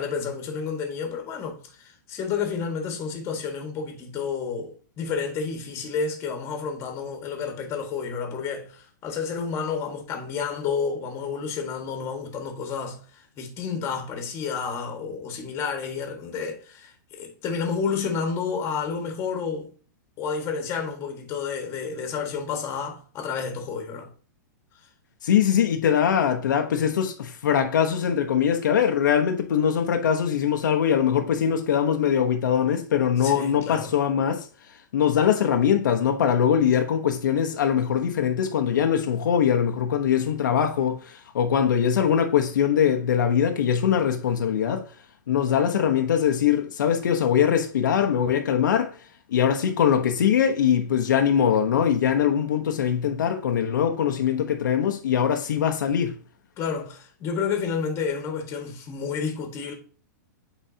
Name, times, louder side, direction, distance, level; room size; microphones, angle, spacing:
voice 1, 0.0-19.7 20.2-24.1 33.2-33.9 56.6-59.7, left 6 dB, 25° left, 1.6 m, -30 dB
voice 2, 25.2-34.5 34.9-44.8 45.3-48.9 49.3-56.2, left 8 dB, 80° left, 0.9 m, -22 dB
9.1 x 4.1 x 2.7 m
hypercardioid pair, 145°, 10 cm